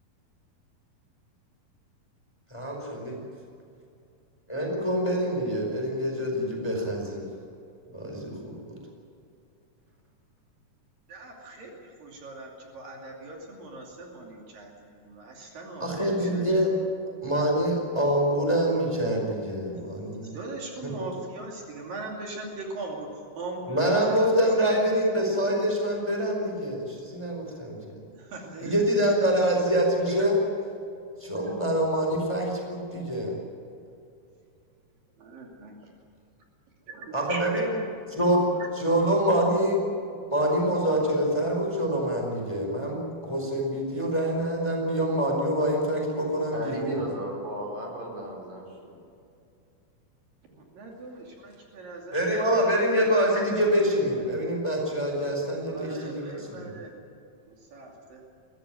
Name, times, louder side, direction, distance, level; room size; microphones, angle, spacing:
voice 1, 2.5-3.2 4.5-7.2 7.9-8.6 15.8-16.7 17.2-20.3 20.8-20.9 23.7-27.9 28.6-30.4 31.2-33.4 37.1-37.7 38.1-38.5 38.8-39.8 40.3-47.0 52.1-56.7, equal, 5° left, 4.5 m, -25 dB
voice 2, 11.1-14.7 15.0-16.7 17.3-17.5 20.3-23.1 23.4-25.0 28.1-29.1 29.4-29.7 35.2-35.8 36.9-37.8 38.1-38.2 38.5-38.8 40.0-40.4 47.5-47.6 50.5-53.5 55.7-56.9 57.5-58.2, right 2 dB, 65° right, 4.3 m, -41 dB
voice 3, 46.5-49.0, right 1 dB, 50° right, 5.8 m, -35 dB
22.5 x 16.5 x 9.0 m
omnidirectional pair, 4.4 m